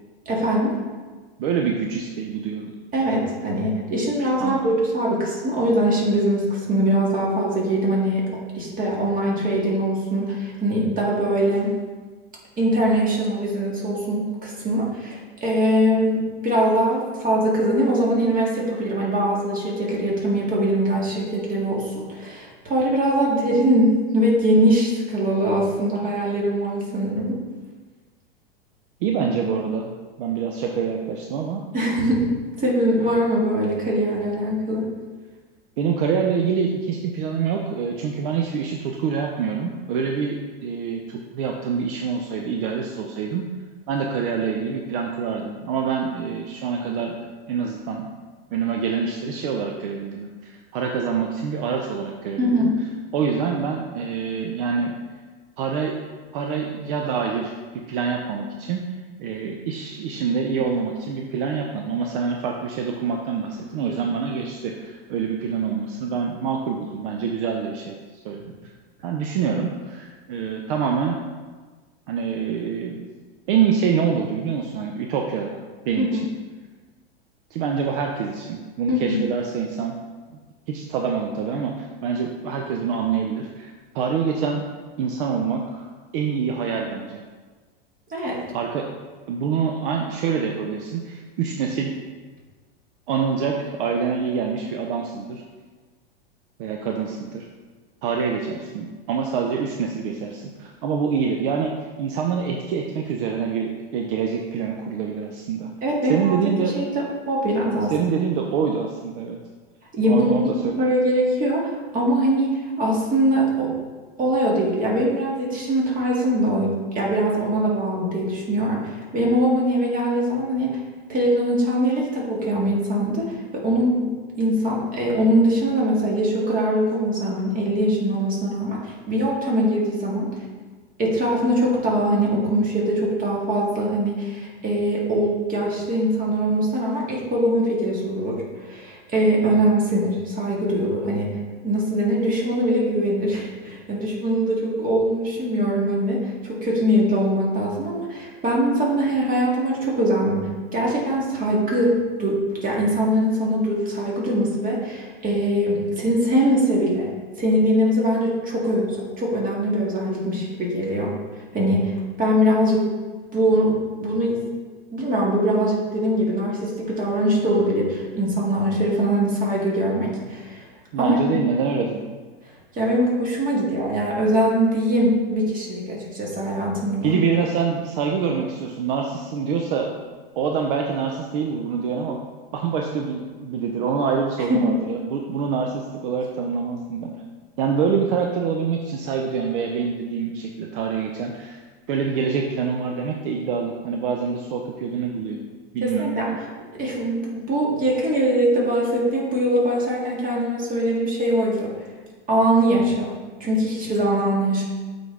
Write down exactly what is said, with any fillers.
Efendim? Böyle bir güç isteği duyuyorum. Evet, hani işin biraz daha duygusal bir kısmı. O yüzden işin business kısmını biraz daha fazla girdim. Hani işte online trading olsun, hani daha böyle international business olsun kısmı. Ee, biraz daha fazla kazanayım. O zaman invest yapabilirim. Hani bazı şirketlere yatırım yapabilirim. Gel şirketleri olsun. Böyle biraz daha derin ve geniş skalalı aslında hayallerim var sanırım. İyi bence bu arada. Ben biraz şakaya yaklaştım ama. Senin var mı böyle kariyerle alakalı? Benim kariyerle ilgili hiçbir planım yok. E, Çünkü ben hiçbir işi tutkuyla yapmıyorum. Öyle bir e, tutkulu yaptığım bir işim olsaydı, idealist olsaydım ben de kariyerle ilgili bir plan kurardım. Ama ben e, şu ana kadar en azından önüme gelen işleri şey olarak görebildim. Para kazanmak için bir araç olarak Hı hı. görebildim. O yüzden ben e, yani para paraya dair bir plan yapmamak için e, iş işimde iyi olmamak için bir plan yapmadım. Ama sen hani farklı bir şey dokunmaktan bahsettin. O yüzden bana geçti öyle bir plan olmasını ben makul buldum. Bence güzel de bir şey söyledim. Ben düşünüyorum. Ee, tamamen hani en iyi şey ne olur biliyor musun? Hani Ütopya Hı benim hı. için. Ki bence bu herkes için. Hı Bunu hı. keşfederse insan hiç tadamadım tabii ama bence herkes bunu anlayabilir. Tarihe geçen insan olmak en iyi hayal bence. Evet. Arka, bunu aynı şöyle de yapabilirsin. Üç nesil anılacak, ailene iyi gelmiş bir adamsındır veya kadınsındır. Tarihe geçersin ama sadece üç nesil geçersin. Ama bu iyidir. Yani insanları etki etmek üzerine bir, bir gelecek planı kurulabilir aslında. Evet, benim Senin dediğin bahsettiğim de şey de o biraz senin aslında. dediğin de oydu aslında, evet. Ya Onu, onu da bunun söyle. para gerekiyor ama hani aslında o, olay o değil. Ya benim biraz yetiştirme tarzım da o. Ya biraz ona da bağlı diye düşünüyorum. Benim babam hani eve geldiği zaman hani televizyon açan biri kitap okuyan bir insandı. Ve onun insan, e, onun dışında da mesela yaşı o kadar büyük olmasına rağmen, elli yaşında olmasına rağmen bir ortama girdiği zaman etrafında çok daha hani okumuş ya da çok daha fazla hani e, o yaşlı insanlar olmasına rağmen ilk babamın fikri sorulur. E, önemsenir, saygı duyulur. Hani nasıl denir? Düşmanı bile güvenilir. Yani düşmanın da çok olduğunu düşünmüyorum ben de. Çok kötü niyetli olmak lazım ama ben mesela buna her hayatımda çok özendim. Gerçekten saygı, du yani insanların sana du saygı duyması ve e, seni sevmese bile seni dinlemesi bence çok özel, çok önemli bir özellikmiş gibi geliyor. Hani ben birazcık bu, bunu bilmiyorum, bu birazcık dediğim gibi narsistik bir davranış da olabilir. İnsanlar aşırı falan hani saygı görmek. Bence Ama değil. Neden öyle? ya benim bu hoşuma gidiyor. Yani özendiğim bir kişilik açıkçası Biri hayatımda. birine sen saygı görmek istiyorsun, narsistsin diyorsa o adam belki narsist değildir bunu diyor ama bambaşka bir biridir. Onun ayrı bir sorunu vardır. Ya. Bu, bunu narsistlik olarak tanımlamazsın ben. Yani böyle bir karakter olabilmek için saygı duyuyorum veya benim dediğim şekilde tarihe geçen böyle bir gelecek planım var demek de iddialı. Hani bazen de su akıp yolunu buluyor. Bilmiyorum. Kesinlikle. E, Bu yakın gelecekte bahsettiğim bu yola başlarken kendime söylediğim şey oydu. Anı yaşa. Çünkü hiçbir zaman anı yaşa.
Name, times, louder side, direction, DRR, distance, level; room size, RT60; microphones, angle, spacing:
voice 1, 0.3-0.7 2.9-8.3 8.5-11.7 12.6-27.4 31.7-32.3 32.6-34.9 52.4-52.8 76.0-76.3 78.9-79.2 88.1-88.4 105.8-106.4 106.7-107.9 109.9-110.5 110.8-113.7 114.2-120.8 121.1-124.1 124.4-130.3 131.0-141.4 141.6-157.1 157.4-161.1 161.5-162.9 163.3-164.4 164.9-170.6 171.0-171.2 172.7-177.2 184.4-184.8 195.8-196.5 196.7-201.7 202.3-204.6, right 1 dB, 30° right, -4 dB, 2.0 m, -22 dB
voice 2, 1.4-2.7 4.4-4.7 29.0-29.9 30.2-31.6 35.8-43.4 43.9-47.2 47.5-48.1 48.5-52.7 53.1-55.0 55.6-56.0 56.3-57.5 57.9-58.8 59.2-68.4 69.0-71.2 72.1-73.0 73.5-76.3 77.5-80.0 80.7-84.6 85.0-85.8 86.1-87.2 88.5-88.9 89.3-91.9 93.1-95.4 96.6-97.5 98.0-101.7 102.0-105.7 106.1-106.8 107.9-109.4 110.0-110.7 170.9-172.0 177.0-179.9 180.4-182.2 182.5-187.1 187.6-191.6 191.9-195.4 195.7-196.4, right 6 dB, 65° right, 2 dB, 0.7 m, -25 dB
8.3 x 4.0 x 3.3 m, 1.4 s
hypercardioid pair, 105°, 30 cm